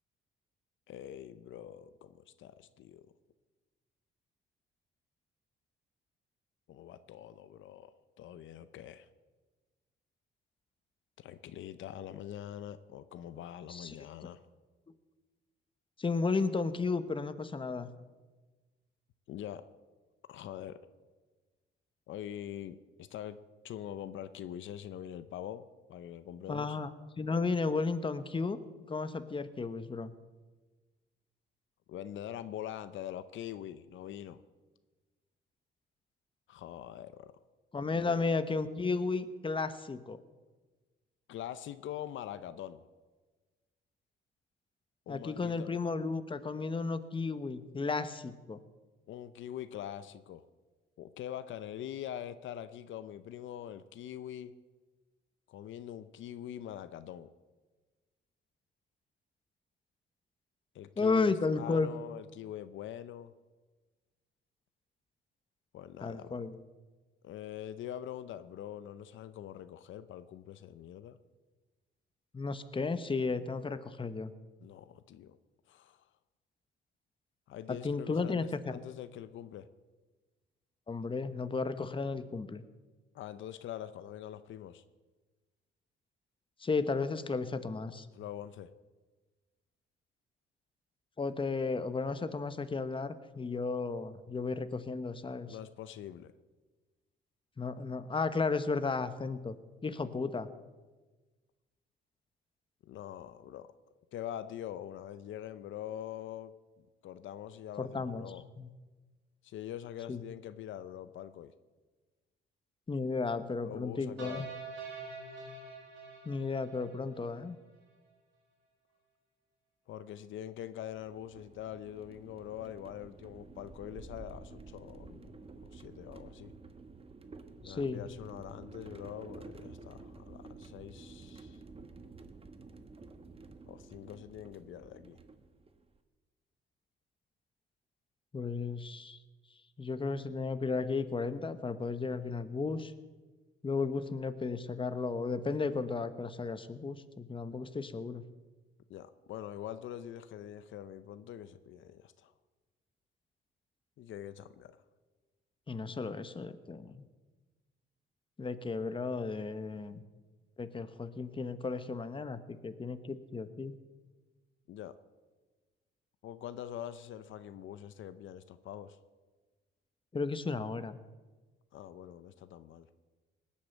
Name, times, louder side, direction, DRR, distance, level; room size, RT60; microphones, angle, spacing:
voice 1, 0.9-3.1 6.7-7.9 8.2-9.1 11.2-14.4 19.3-19.6 20.3-20.8 22.1-23.4 23.6-26.8 31.9-34.4 36.5-37.3 37.9-38.3 41.3-42.8 45.1-45.7 49.1-50.4 51.0-54.5 55.5-57.3 60.7-63.3 65.7-66.4 67.2-71.2 74.6-75.4 75.7-76.1 77.5-79.7 83.1-84.8 88.1-88.7 95.5-96.3 102.8-103.7 104.1-106.5 107.0-108.4 109.4-111.5 113.6-114.5 119.9-125.3 125.7-126.5 127.6-131.6 133.7-135.2 148.9-152.3 154.0-154.7 164.7-165.0 166.2-169.0 171.7-172.9, left 11 dB, 75° left, 13 dB, 0.7 m, -44 dB
voice 2, 16.0-17.9 26.5-26.9 27.2-28.6 28.9-30.1 37.7-40.2 45.1-48.6 61.0-61.9 66.0-66.6 72.3-74.3 77.7-78.6 80.9-82.6 86.6-88.1 91.2-95.6 97.6-99.6 99.8-100.5 107.8-108.2 108.6-108.7 110.1-110.2 112.9-114.5 116.2-117.6 127.6-128.0 138.3-139.2 139.8-142.9 143.6-148.2 155.7-157.0 158.4-160.0 160.6-163.8 170.1-170.9, left 4 dB, 25° left, 12 dB, 1.1 m, -34 dB
sound 1, 114.2-117.5, right 4 dB, 70° right, 5.3 m, -46 dB
sound 2, 121.0-136.0, right 3 dB, 30° right, 1.3 m, -51 dB
19.0 x 8.6 x 8.0 m, 1.3 s
cardioid pair, 90°, 20 cm